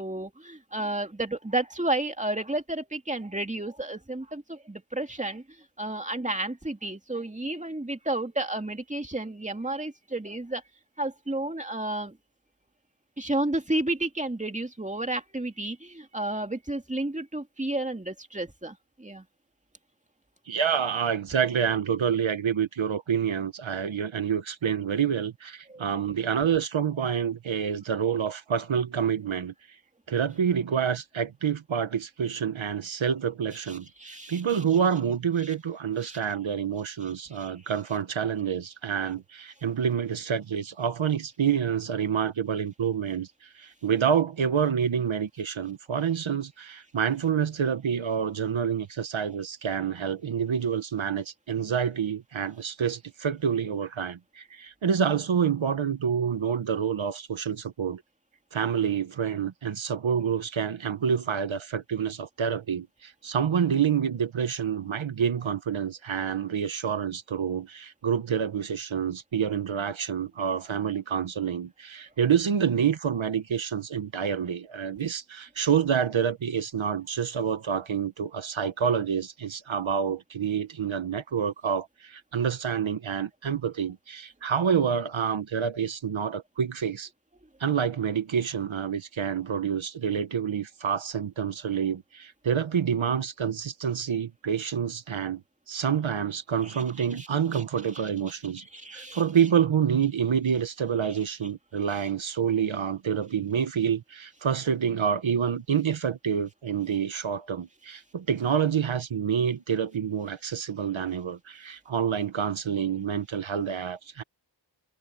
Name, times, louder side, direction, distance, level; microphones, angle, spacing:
voice 1, 0.0-10.6 11.0-12.2 13.2-19.2 25.7-25.9 33.7-34.6 35.4-35.5 36.0-36.2 37.4-37.7 96.7-96.8 97.2-97.3 97.5-97.6 97.9-98.0 98.6-99.2 101.9-102.0, right 2 dB, 15° right, 2.4 m, -32 dB
voice 2, 20.5-29.8 30.1-33.9 34.3-58.0 58.5-87.1 87.6-95.4 95.7-98.6 98.9-114.2, right 7 dB, 75° right, 1.2 m, -28 dB
wide cardioid pair, 65°, 47 cm